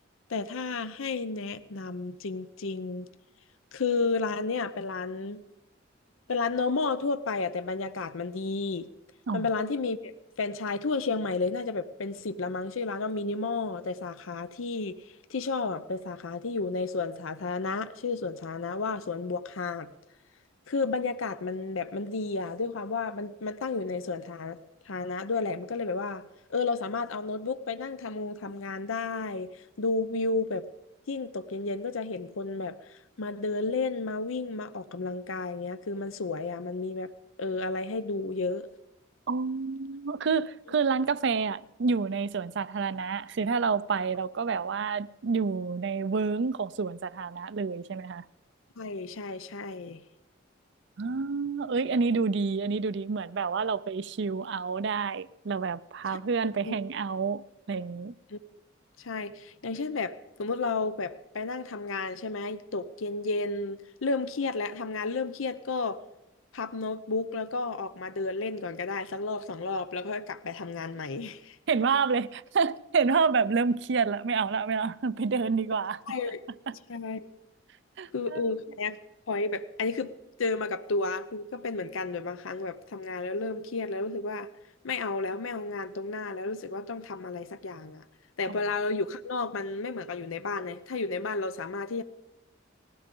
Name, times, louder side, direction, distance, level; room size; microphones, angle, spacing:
voice 1, 0.3-3.1 3.7-5.4 6.3-8.9 9.3-19.9 20.7-24.6 24.8-26.2 26.5-30.7 31.1-37.1 37.4-38.7 48.8-50.0 53.6-53.7 56.1-56.2 56.4-56.8 58.3-58.4 59.0-66.0 66.5-71.6 76.1-76.4 76.9-77.3 78.1-79.0 79.3-80.1 80.4-84.5 84.8-88.0 88.4-92.0, left 3 dB, 85° left, 0.7 m, -32 dB
voice 2, 39.3-48.3 51.0-58.1 71.7-76.0 76.7-76.8 78.0-78.5 88.5-88.6, right 5 dB, 60° right, 0.5 m, -28 dB
20.5 x 16.0 x 3.8 m
head